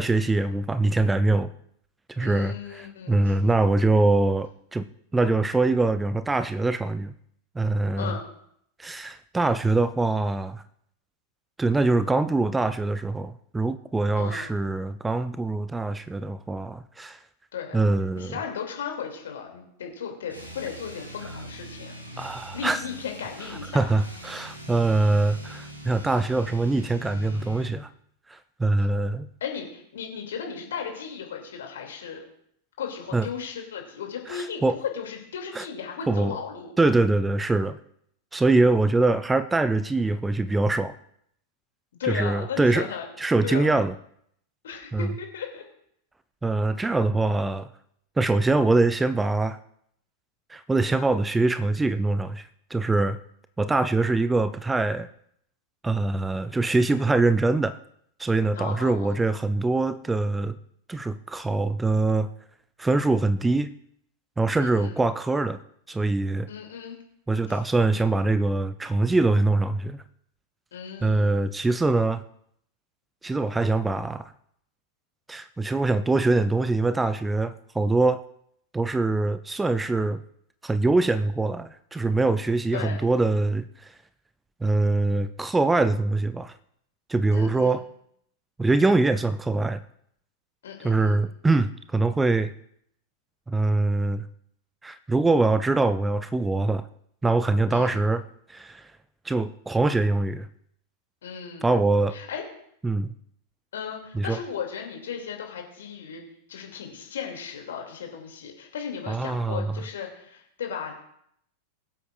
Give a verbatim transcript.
学习也无法逆天改命了。就是，嗯嗯，那我就就那就说一个，比方说大学的场景。嗯，嗯大学的话，对，那就是刚步入大学的时候。如果要嗯，是刚步入大学的话，对，其呃，他你都穿回去了，你得做得不得做点疯狂的事情，逆逆天改命一下。呃，你想大学有什么逆天改命的东西啊？呃，哎，你你你觉得你是带着记忆回去的，还是过去后丢嗯，失了记忆？我觉得不一定，不会我丢失丢失记忆，还会走老不不，路。对对对对，是的。所以我觉得还是带着记忆回去比较爽，就对啊，那你是对是想想，是有对啊，经验的。嗯。呃，这样的话，那首先我得先把我得先把我的学习成绩给弄上去。就是我大学是一个不太呃，就学习不太认真的，所以呢，导致我哦，这很多的就是考的分数很低，然后甚至有嗯挂科儿的，所以嗯嗯我就打算想把这个成绩都给弄上去。呃，嗯其次呢，其次我还想把我其实我想多学点东西，因为大学好多都是算是很悠闲的过来，就是没有学习很对，多的呃课外的东西吧。就比如说，嗯嗯我觉得英语也算课外的，嗯嗯就是可能会，嗯、如果我要知道我要出国了，那我肯定当嗯时就狂学英语，把嗯，我，哎，嗯，嗯，你说但是我觉得你这些都还基于就是挺现实的这些东西，但是你有没有想过，就啊。是对吧？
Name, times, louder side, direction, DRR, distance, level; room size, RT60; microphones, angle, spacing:
voice 1, 0.0-1.5 2.2-7.1 7.6-8.2 8.8-10.6 11.6-17.2 17.7-18.3 22.2-22.8 23.7-27.9 28.3-29.3 33.1-33.3 34.3-34.8 35.6-35.7 36.1-36.4 36.8-37.8 38.3-40.9 42.1-42.9 43.2-43.9 44.9-45.1 46.4-47.7 48.2-49.6 50.5-53.2 53.6-55.1 55.8-57.8 58.2-60.6 60.9-62.3 62.8-63.7 64.4-65.6 65.9-66.5 67.3-70.0 71.0-72.2 73.2-74.3 75.3-78.2 78.7-80.2 80.6-83.9 84.6-86.5 87.1-87.8 88.6-89.8 90.8-92.5 93.5-94.3 94.8-96.9 97.2-98.2 98.5-98.9 99.2-100.5 101.6-102.2 102.8-103.1 104.1-104.4 109.1-109.7, right 2 dB, 10° right, 13 dB, 0.4 m, -23 dB
voice 2, 2.2-3.5 8.0-8.2 14.1-14.6 17.5-17.8 18.1-23.9 29.4-32.2 32.8-36.7 42.0-43.1 43.4-43.7 44.6-45.6 58.5-59.2 64.6-65.0 66.5-67.0 67.5-67.6 70.7-71.5 82.7-83.0 87.3-87.8 90.6-91.2 97.7-98.0 101.2-101.7 102.1-102.4 103.7-110.9, left 7 dB, 60° left, 2 dB, 2.5 m, -36 dB
sound 1, 20.3-27.8, right 1 dB, 85° right, 3.0 m, -42 dB
21.5 x 8.1 x 2.4 m, 0.70 s
figure-of-eight pair, 90°, 0 cm